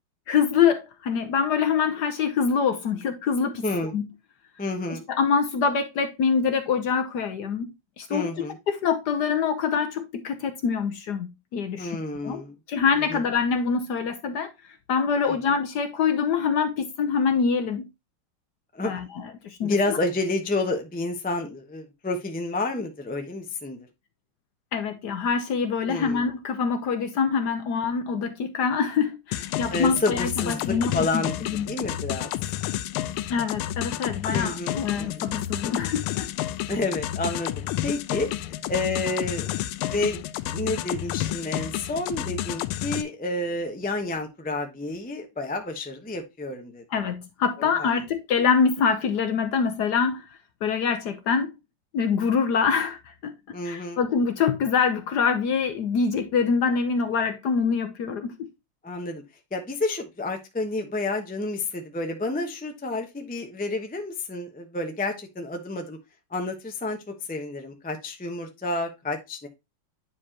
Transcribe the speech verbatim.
Hızlı, hani, ben böyle hemen her şey hızlı olsun, hı hızlı Hıı. pişsin, Hı hı. işte, aman suda bekletmeyeyim, direkt ocağa koyayım. İşte, Hı o hı. küçük püf noktalarına o kadar çok dikkat etmiyormuşum diye düşünüyorum Hımm. ki her Hı ne hı. kadar annem bunu söylese de ben böyle Hı hı. ocağa bir şey koydum mu hemen pişsin, hemen yiyelim, eee, düşüncesi Biraz var. aceleci ola bir insan, ııı, profilin var mıdır, öyle misindir? Evet ya, her şeyi böyle Hımm. hemen kafama koyduysam hemen o an, o dakika Eee, yapmak veya işte sabırsızlık başkalarına falan, değil mi biraz? Evet, evet, evet, Hı bayağı, hı. eee, sabırsızım. Evet, anladım. Peki, eee, ve ne demiştin en son? Dedin ki, eee, "Yan yan kurabiyeyi bayağı başarılı yapıyorum." dedin. Evet, hatta Doğru mu anladım? artık gelen misafirlerime de mesela böyle gerçekten, eee, gururla Hı hı. "Bakın bu çok güzel bir kurabiye." diyeceklerinden emin olaraktan onu yapıyorum. Anladım. Ya, bize şu artık, hani, bayağı canım istedi böyle. Bana şu tarifi bir verebilir misin? Iıı, böyle gerçekten adım adım anlatırsan çok sevinirim. Kaç yumurta, kaç ne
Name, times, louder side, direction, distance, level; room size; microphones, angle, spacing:
voice 1, 0.3-3.7 3.9-4.1 4.9-8.3 8.7-11.9 12.2-12.4 12.7-14.5 14.9-17.9 18.8-20.0 24.7-31.7 33.3-36.3 46.9-50.2 50.6-51.5 51.9-53.3 53.6-58.5, left 6 dB, 65° left, 1.1 m, -25 dB
voice 2, 3.6-3.9 4.6-5.0 8.1-8.6 11.8-12.5 13.0-13.2 15.3-15.4 18.7-19.0 19.6-23.9 25.8-26.2 29.7-31.3 31.7-32.3 34.3-35.3 36.7-46.8 47.6-48.0 53.5-54.0 58.8-59.2 59.5-66.0 66.3-69.5, left 2 dB, 10° left, 0.4 m, -30 dB
sound 1, 29.3-43.0, left 13 dB, 85° left, 1.4 m, -30 dB
9.6 x 4.8 x 2.9 m
omnidirectional pair, 2.4 m